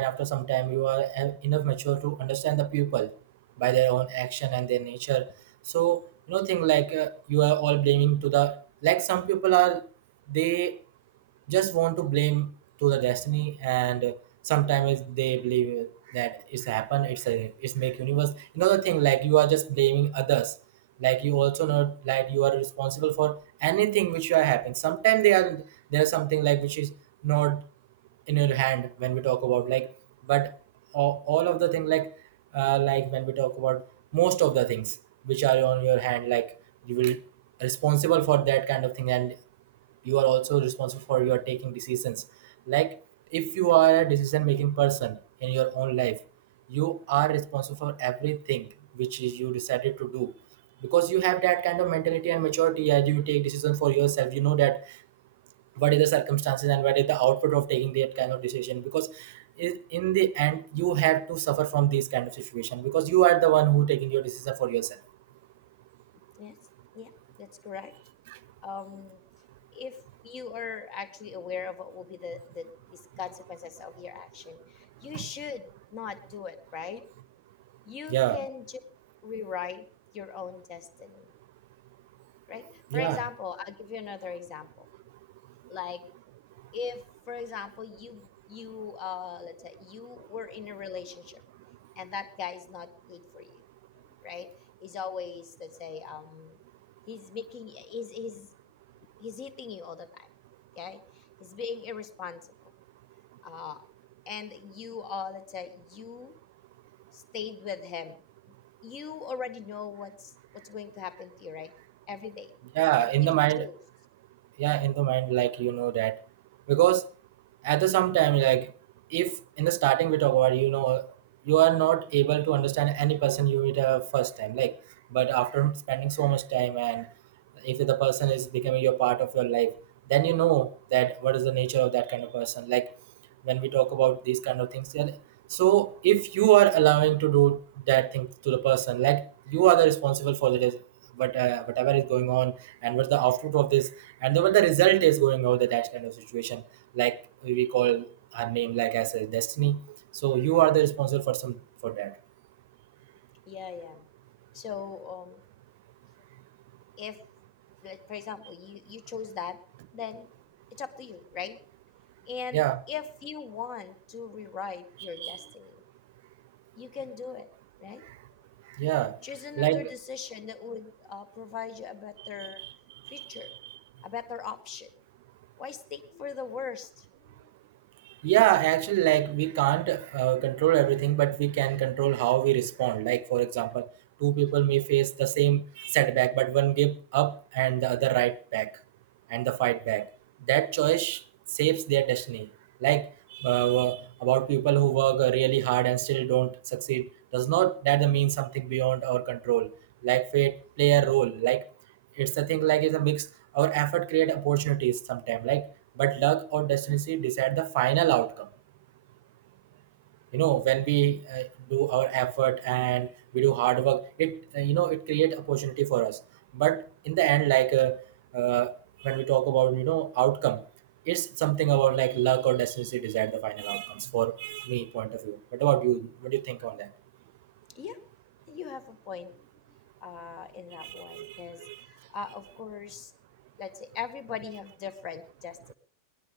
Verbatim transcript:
After some time you are en- enough mature to understand the people by their own action and their nature. So you know thing like uh, you are all blaming to the, like some people are, they just want to blame to the destiny, and uh, sometimes they believe that it's happened, it's a it's make universe. Another thing like you are just blaming others, like you also know like you are responsible for anything which you are happening. Sometimes they are, there's something like which is not in your hand when we talk about like, but all, all of the thing like uh, like when we talk about most of the things which are on your hand, like you will responsible for that kind of thing, and you are also responsible for your taking decisions. Like if you are a decision making person in your own life, you are responsible for everything which is you decided to do, because you have that kind of mentality and maturity as you take decision for yourself. You know that what is the circumstances and what is the output of taking that kind of decision, because i- in the end you have to suffer from these kind of situation because you are the one who taking your decision for yourself. Yes, yeah, that's correct. Um, if you are actually aware of what will be the, the these consequences of your action, you should not do it, right? You Yeah, can just rewrite your own destiny, right? For yeah, example, I'll give you another example. Like if, for example, you you uh let's say you were in a relationship and that guy is not good for you, right? He's always, let's say, um he's making he's he's he's hitting you all the time, okay? He's being irresponsible, uh and you uh let's say you stayed with him. You already know what's what's going to happen to you, right? Every day yeah, in you the can mind. choose. Yeah, in the mind, like you know that, because at the some time like if in the starting we talk about, you know, you are not able to understand any person you meet a first time, like, but after spending so much time, and if the person is becoming your part of your life, then you know that what is the nature of that kind of person. Like when we talk about these kind of things, yeah, so if you are allowing to do that thing to the person, like you are the responsible for the but uh, whatever is going on, and what's the output of this, and then what the result is going out of that kind of situation, like we call our name like as a destiny. So you are the responsible for some for that. Yeah, yeah. So um if, like, for example, you you chose that, then it's up to you, right? And Yeah, if you want to rewrite your destiny, you can do it, right? yeah, Choose another like, decision that would uh, provide you a better future, a better option. Why stick for the worst? yeah, actually, like we can't uh, control everything, but we can control how we respond. Like for example, two people may face the same setback, but one give up and the other right back, and the fight back. That choice shapes their destiny. Like uh, about people who work uh, really hard and still don't succeed, does not that mean something beyond our control. Like fate play a role. Like it's the thing like it's a mix. Our effort create opportunities sometimes, like, but luck or destiny decide the final outcome. You know, when we uh, do our effort and we do hard work, it uh, you know it create opportunity for us. But in the end, like uh, uh, when we talk about you know outcome, it's something about like luck or destiny decide the final outcomes for me point of view. What about you? What do you think on that? Yeah, you have a point uh, in that one because, uh, of course, let's say everybody have different destiny,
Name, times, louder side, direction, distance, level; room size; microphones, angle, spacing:
voice 1, 0.0-3.1 3.6-5.3 5.7-6.0 6.3-8.6 8.8-9.9 10.3-10.8 11.5-12.5 12.8-14.2 14.4-20.5 21.0-25.6 25.9-26.9 27.2-27.6 28.3-29.9 30.3-30.5 30.9-32.1 32.5-33.8 34.1-34.9 35.3-36.5 36.9-37.2 37.6-39.4 40.0-42.2 42.7-42.9 43.3-46.2 46.7-48.7 49.0-50.3 50.8-54.8 55.8-59.3 59.6-64.9 68.3-68.4 75.1-75.3 78.1-78.4 82.9-83.2 112.8-113.7 114.6-116.2 116.7-117.0 117.6-118.7 119.1-121.1 121.5-124.8 125.1-127.1 127.6-129.8 130.1-132.9 133.5-135.1 135.5-137.6 137.9-140.8 141.2-142.6 142.8-143.9 144.2-146.6 146.9-147.2 147.4-148.1 148.3-149.8 150.2-151.6 151.8-152.1 162.5-162.8 165.2-165.4 168.8-169.2 169.6-169.8 172.6-172.7 173.1-173.7 178.2-183.9 184.2-188.7 189.3-190.1 190.5-191.2 191.5-192.5 192.8-199.7 200.0-201.6 202.2-203.3 203.5-205.6 206.0-208.5 210.3-213.1 213.3-216.2 216.5-218.0 218.3-218.7 219.0-220.6 221.1-226.9 230.8-231.8, right 15 dB, 50° right, 0.7 m, -25 dB
voice 2, 67.4-67.9 68.6-69.2 69.7-70.0 70.2-75.6 75.9-77.0 77.9-78.8 79.2-79.9 80.1-81.3 82.5-84.9 85.7-86.0 86.7-91.4 92.0-93.6 94.2-94.5 94.8-96.5 97.1-98.5 99.2-100.3 100.8-102.4 103.4-103.8 104.3-106.4 107.1-108.2 108.8-111.7 112.1-112.5 113.0-113.7 153.5-154.1 154.5-155.4 157.0-157.2 157.8-159.6 159.9-160.3 160.7-161.6 162.3-165.8 166.8-167.5 167.8-168.0 169.2-172.6 173.1-173.5 174.0-174.9 175.6-177.5 227.8-228.0 228.5-229.5 230.0-233.1 233.6-235.6, left 6 dB, 35° left, 2.0 m, -39 dB
22.0 x 17.0 x 3.5 m
figure-of-eight pair, 90°, 0 cm